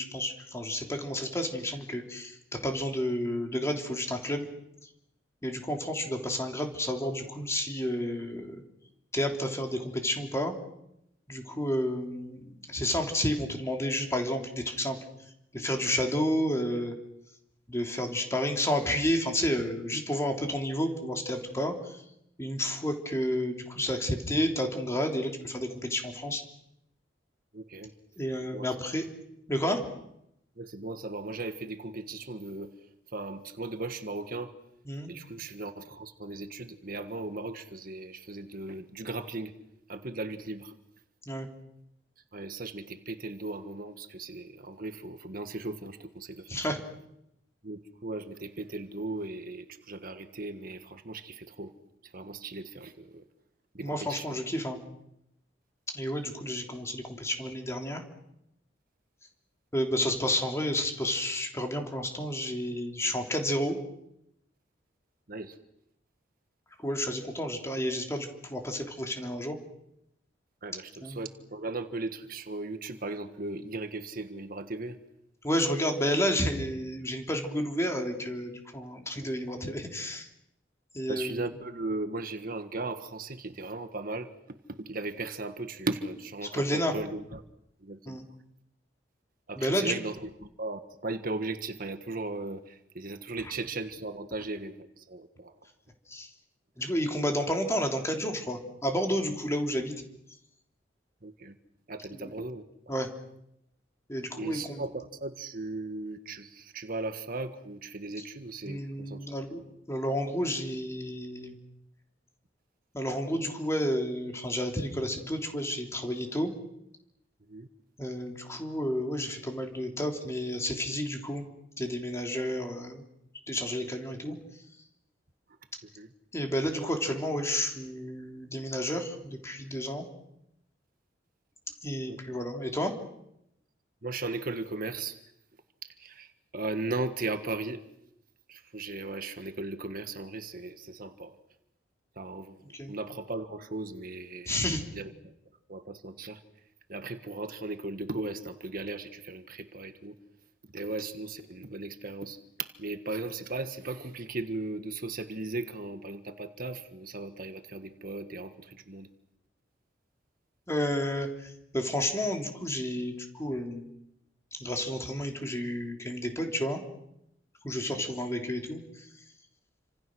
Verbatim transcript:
je pense. Enfin, je sais pas comment ça se passe, mais il me semble que t'as pas besoin de, de grade, il faut juste un club. Et du coup, en France, tu dois passer un grade pour savoir du coup si euh, t'es apte à faire des compétitions ou pas. Du coup, euh, c'est simple, tu sais, ils vont te demander juste par exemple des trucs simples, de faire du shadow, euh, de faire du sparring sans appuyer, enfin tu sais, euh, juste pour voir un peu ton niveau, pour voir si t'es apte ou pas. Et une fois que du coup c'est accepté, t'as ton grade et là tu peux faire des compétitions en France. Ok. Et, euh, mais après, le quoi? Ouais, c'est bon à savoir. Moi j'avais fait des compétitions de. Enfin, parce que moi de base je suis marocain, Mhm. et du coup je suis venu en France pour mes études, mais avant au Maroc je faisais, je faisais de- du grappling, un peu de la lutte libre. Ouais. Ouais, ça je m'étais pété le dos à un moment, parce que c'est. En vrai, il faut, faut bien s'échauffer, hein, je te conseille de faire ça. Mais du coup, ouais, je m'étais pété le dos et du coup j'avais arrêté, mais franchement je kiffais trop. C'est vraiment stylé de faire de- des Moi compétitions. franchement je kiffe, hein. Et ouais, du coup j'ai commencé les compétitions l'année dernière. Euh, bah, ça se passe en vrai, ça se passe super bien pour l'instant. J'ai... Je suis en quatre zéro. Nice. Du coup, ouais, je suis assez content. J'espère, et j'espère du coup pouvoir passer professionnel un jour. Ouais, bah, je te le souhaite. Regarde un peu les trucs sur YouTube, par exemple le Y F C de Ibra T V. Ouais, je regarde. Bah, là, j'ai j'ai une page Google ouverte avec euh, du coup un truc de Libre T V. Et T'as euh, suivi un peu le. Moi j'ai vu un gars, un français qui était vraiment pas mal. Il avait percé un peu, tu, tu l'as sûrement c'est Paul entendu, Dena. Paul Dena. Exactement. Hmm. Bah, Après, là, c'est vrai du... que dans ce c'est pas, c'est pas hyper objectif, hein. Il y a toujours, euh, il y a toujours les Tchétchènes qui sont avantagés, mais bon, ça, voilà. du coup, il combat dans pas longtemps, là, dans quatre jours, je crois. À Bordeaux, du coup, là où j'habite. Ok. Ah, t'habites à Bordeaux? Ouais. Et du coup, Et ouais, il sinon, combat. à part ça, tu, tu, tu vas à la fac ou tu fais des études ou c'est comment ça Hmm, fonctionne? alors, alors, en gros, j'ai. Alors en gros, du coup, ouais, euh, enfin, j'ai arrêté l'école assez tôt, tu vois, j'ai travaillé tôt. Mhm. Euh, du coup, euh, ouais, j'ai fait pas mal de taf, mais assez physique, du coup. J'étais déménageur, euh, j'ai déchargé les camions et tout. Mhm. Et ben là, du coup, actuellement, ouais, je suis déménageur depuis deux ans. Et puis Ok. voilà. Et toi? Moi, je suis en école de commerce à Nantes et à Paris. Du coup, j'ai, ouais, je suis en école de commerce et en vrai, c'est c'est sympa. Enfin, on Ok. on n'apprend pas grand-chose, mais il y a- on va pas se mentir. Et après, pour rentrer en école de co, ouais, c'était un peu galère, j'ai dû faire une prépa et tout. Et ouais, sinon, c'était une bonne expérience. Mais par exemple, c'est pas, c'est pas compliqué de, de sociabiliser quand, par exemple, t'as pas de taf, ou ça va, t'arrives à te faire des potes et à rencontrer du monde. Euh, bah, franchement, du coup, j'ai, du coup, euh, grâce aux entraînements et tout, j'ai eu quand même des potes, tu vois. Du coup, je sors Ok. souvent avec eux et tout.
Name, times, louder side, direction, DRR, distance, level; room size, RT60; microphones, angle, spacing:
voice 1, 0.0-4.5 5.4-8.6 9.1-10.5 11.3-15.0 15.5-17.0 17.7-21.7 22.4-26.4 28.2-29.0 29.5-29.8 34.9-35.1 41.3-41.5 46.5-46.8 53.8-54.8 55.9-58.0 59.7-63.8 66.8-69.6 71.0-71.2 75.4-80.3 80.9-81.4 86.5-86.9 88.0-88.3 89.6-89.9 96.1-96.3 96.8-100.0 102.2-102.3 102.9-103.1 104.1-104.8 108.6-109.6 109.9-111.5 112.9-116.5 118.0-121.5 121.8-123.0 123.5-124.4 126.3-130.1 131.8-132.9 142.7-142.9 144.5-144.8 160.7-163.8 164.5-166.8 167.6-169.1, equal, 15° left, 3 dB, 3.2 m, -31 dB
voice 2, 27.5-27.9 28.5-28.7 30.6-32.7 33.1-34.6 35.1-39.5 39.9-40.7 42.3-46.8 47.6-51.7 52.0-53.2 53.7-54.4 65.3-65.6 70.6-75.0 81.1-87.4 87.8-88.2 89.5-95.5 101.2-101.6 101.9-102.9 104.4-109.4 117.5-117.7 126.0-126.1 132.1-132.4 134.0-135.2 135.8-137.8 138.5-141.4 142.1-142.6 142.9-144.5 144.9-145.3 145.7-146.4 146.9-150.2 150.6-159.1 167.8-168.0, right 2 dB, 50° right, 8 dB, 1.5 m, -37 dB
29.5 x 26.0 x 6.3 m, 0.80 s
head